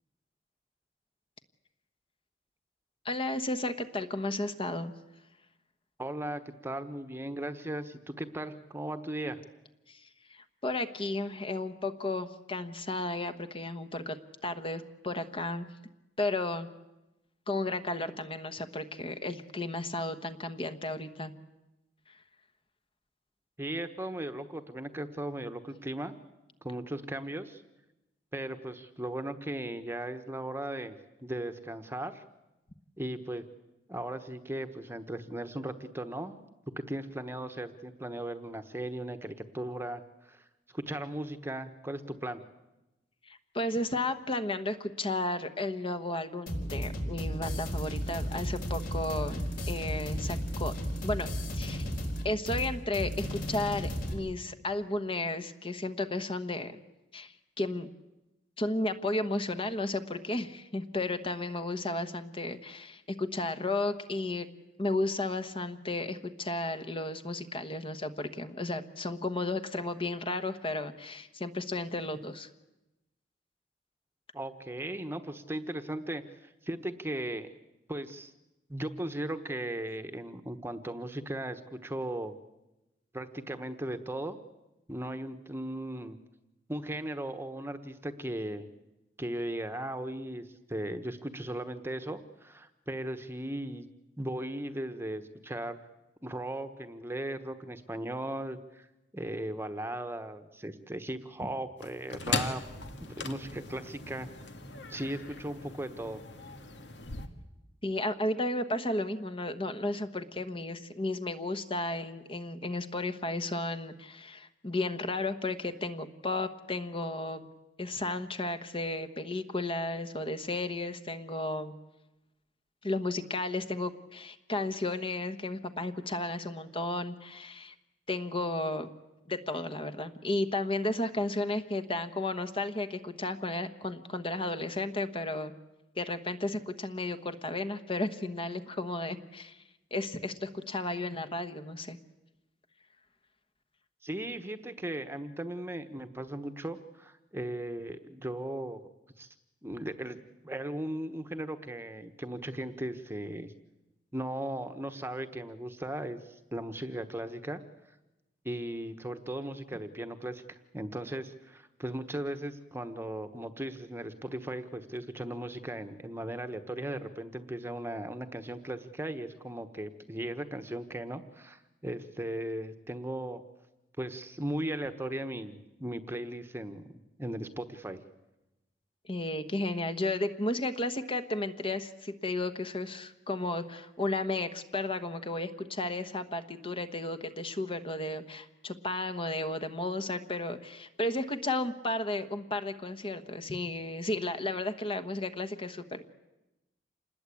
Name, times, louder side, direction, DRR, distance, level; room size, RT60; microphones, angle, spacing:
voice 1, 3.0-4.9 9.9-10.0 10.3-14.2 14.4-15.7 16.2-16.7 17.5-21.3 43.2-50.7 51.0-51.8 52.2-56.8 57.1-57.9 58.6-64.5 64.8-72.5 101.4-101.5 107.8-117.5 117.8-121.7 122.8-127.7 128.1-128.9 129.3-135.5 136.0-139.6 139.9-142.0 179.0-196.1, left 2 dB, 30° left, 8 dB, 1.2 m, -33 dB
voice 2, 6.0-9.4 23.6-26.1 26.6-27.6 28.3-30.9 31.2-32.2 33.0-33.4 33.9-40.4 40.7-42.4 74.3-77.5 77.9-78.3 78.7-82.3 83.1-84.4 84.9-86.2 86.7-88.6 89.2-93.9 94.2-95.8 96.2-98.9 99.1-102.6 103.0-104.3 104.9-106.2 144.0-148.8 149.2-149.3 149.6-153.5 154.1-157.6 158.4-173.4 174.0-176.9 177.2-178.0, right 1 dB, 15° right, 9 dB, 1.1 m, -37 dB
sound 1, 46.5-54.1, equal, 55° left, 4.4 m, -34 dB
Open Door-Wind-Close Door, 101.8-107.3, left 3 dB, 90° left, 2.0 m, -38 dB
27.5 x 20.5 x 8.5 m, 0.98 s
head